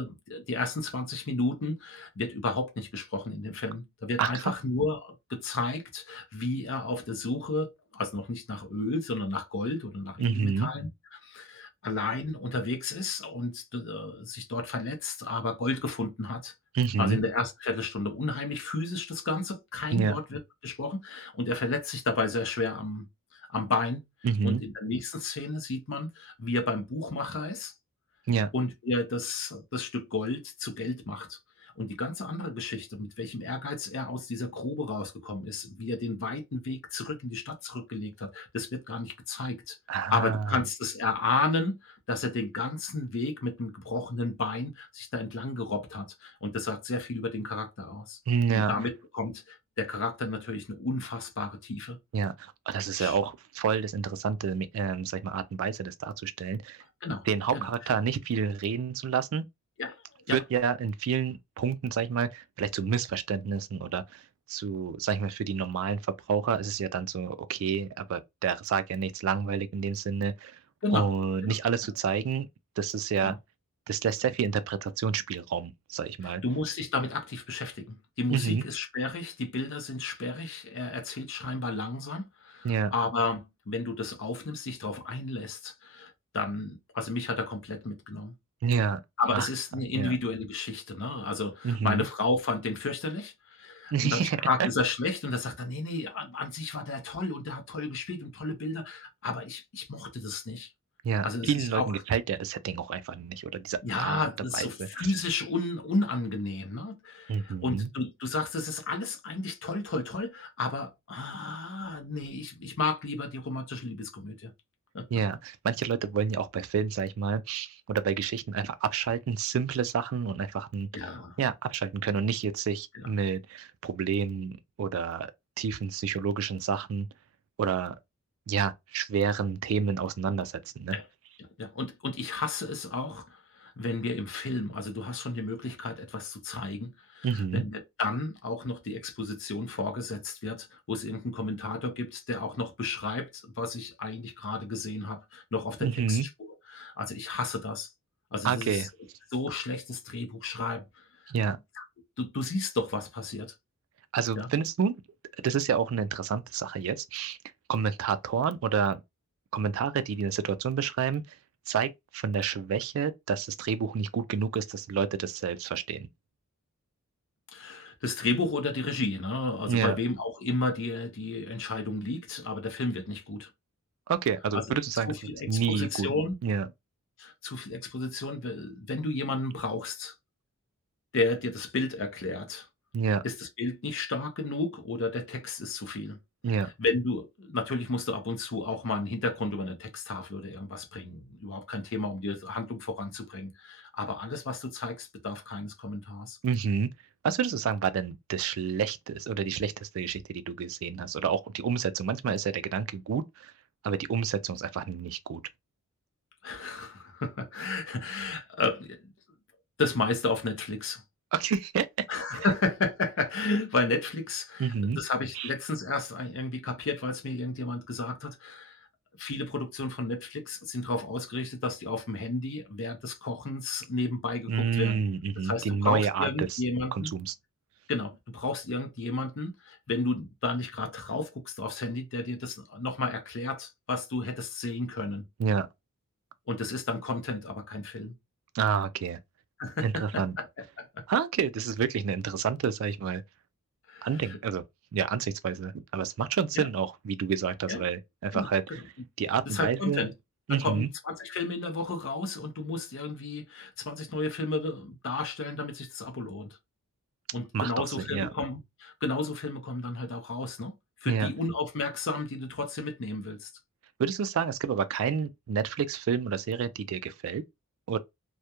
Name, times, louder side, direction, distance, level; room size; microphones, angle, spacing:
voice 1, 0.0-16.5 17.0-23.0 23.3-24.0 24.4-27.7 28.5-39.8 40.1-48.2 48.5-52.0 53.0-53.2 57.0-57.3 57.5-57.7 59.8-60.0 60.3-60.4 70.8-71.1 71.4-71.5 73.2-73.4 76.2-88.3 89.2-100.7 101.2-101.9 103.8-114.5 114.9-115.1 120.9-121.4 130.9-131.0 131.6-147.9 148.3-148.9 149.3-150.8 151.8-151.9 152.2-153.5 154.4-154.5 167.5-173.5 174.5-174.6 175.1-176.4 177.2-180.1 181.1-182.7 183.2-186.2 186.8-196.4 206.4-209.1 209.8-211.0 212.1-218.9 219.2-225.0 225.4-227.1 227.9-235.2 236.5-238.1 239.6-240.5 240.8-241.0 243.9-244.4 246.6-246.7 247.7-247.8 248.3-248.8 249.5-250.1 250.5-256.6 257.3-260.7 261.0-263.5, left 3 dB, 60° left, 0.5 m, -32 dB
voice 2, 10.2-10.7 16.7-17.2 19.9-20.2 24.2-24.6 28.3-28.5 39.9-40.4 48.3-48.7 52.1-56.8 57.2-59.4 60.3-64.2 64.5-70.6 70.9-72.5 72.8-73.3 73.9-76.4 78.3-78.6 82.6-82.9 88.6-89.0 89.3-89.5 89.9-90.2 91.6-92.0 93.9-94.7 101.0-104.3 104.5-105.1 107.3-107.9 115.1-120.9 121.4-125.3 125.6-127.1 127.6-128.0 128.5-131.0 137.2-137.6 145.8-146.3 148.4-148.9 151.3-151.6 154.1-155.0 155.4-157.4 157.7-159.0 159.5-161.2 161.7-166.1 169.7-170.0 174.1-175.1 175.5-176.1 176.4-176.7 182.9-183.2 186.4-186.7 196.4-196.9 197.2-203.5 203.8-205.4 211.3-212.1 214.6-215.0 215.4-215.5 224.5-226.6 226.9-227.3 235.4-235.7 238.5-239.2 239.8-240.4 241.1-243.2 244.0-244.6 244.9-248.8 249.2-250.1 250.5-250.9 257.5-258.3 261.1-261.3 264.0-267.4 267.9-268.0, right 6 dB, 65° right, 0.3 m, -29 dB
2.2 x 2.1 x 2.8 m
head